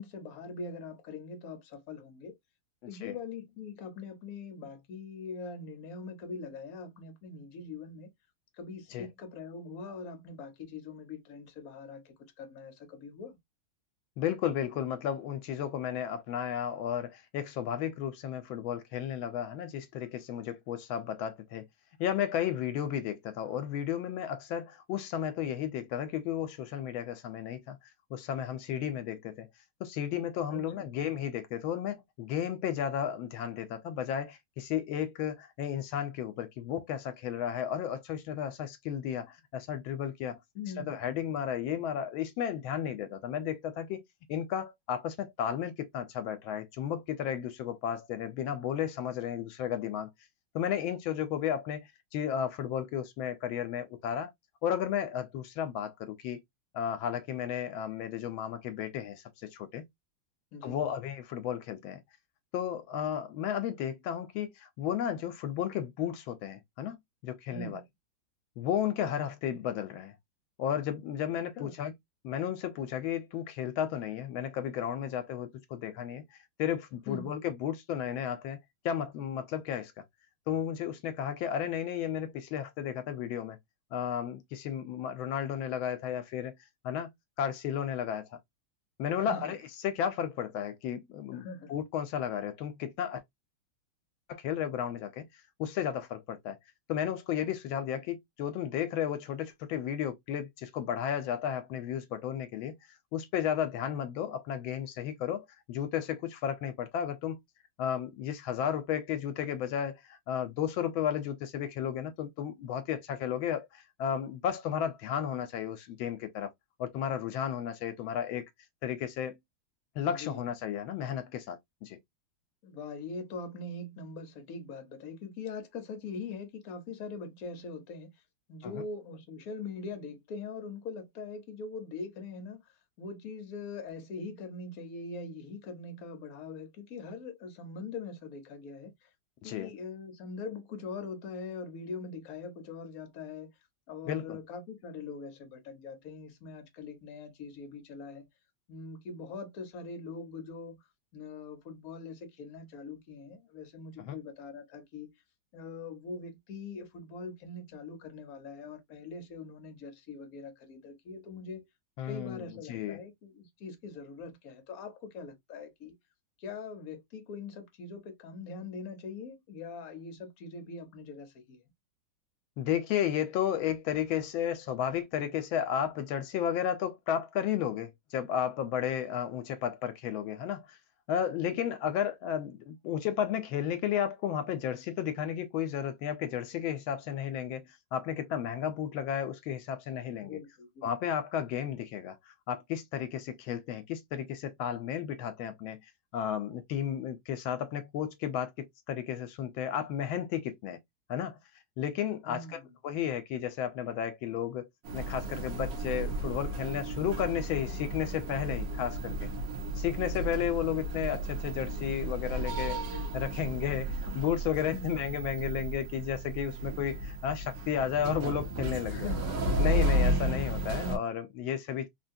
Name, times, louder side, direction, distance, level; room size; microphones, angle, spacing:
voice 1, 0.0-2.3 2.9-8.1 8.6-13.4 30.5-30.9 40.5-41.0 60.5-60.8 67.5-67.8 71.6-71.7 77.1-77.4 89.2-89.5 91.3-91.7 120.0-120.4 122.6-128.1 128.5-132.6 133.0-139.1 139.4-143.5 143.9-148.3 148.7-150.8 151.1-155.1 155.5-161.7 162.0-165.9 166.4-171.6 181.3-181.6 190.2-190.9 202.3-202.7 214.7-214.9 218.9-219.3, left 4 dB, 55° left, 1.1 m, -42 dB
voice 2, 2.8-3.2 8.9-9.1 14.2-21.7 22.0-27.8 28.1-29.5 29.8-40.4 40.8-44.0 44.3-50.1 50.5-54.3 54.6-56.4 56.7-59.8 60.6-62.0 62.5-67.0 67.2-67.8 68.6-70.2 70.6-71.9 72.2-78.6 78.8-79.9 80.5-83.6 83.9-86.5 86.8-87.1 87.4-88.4 89.0-93.2 94.3-95.3 95.6-96.6 96.9-107.4 107.8-116.5 116.8-118.4 118.8-119.4 120.0-122.0 128.6-128.8 139.4-139.7 144.1-144.4 154.0-154.2 162.0-163.0 172.6-180.8 181.1-187.6 187.9-190.4 190.8-200.8 201.1-201.4 201.8-204.7 204.9-209.3 209.7-219.1 219.6-221.9, left 9 dB, 80° left, 1.3 m, -33 dB
sound 1, 204.9-221.0, right 1 dB, 65° right, 1.4 m, -33 dB
3.7 x 2.2 x 2.6 m
omnidirectional pair, 2.2 m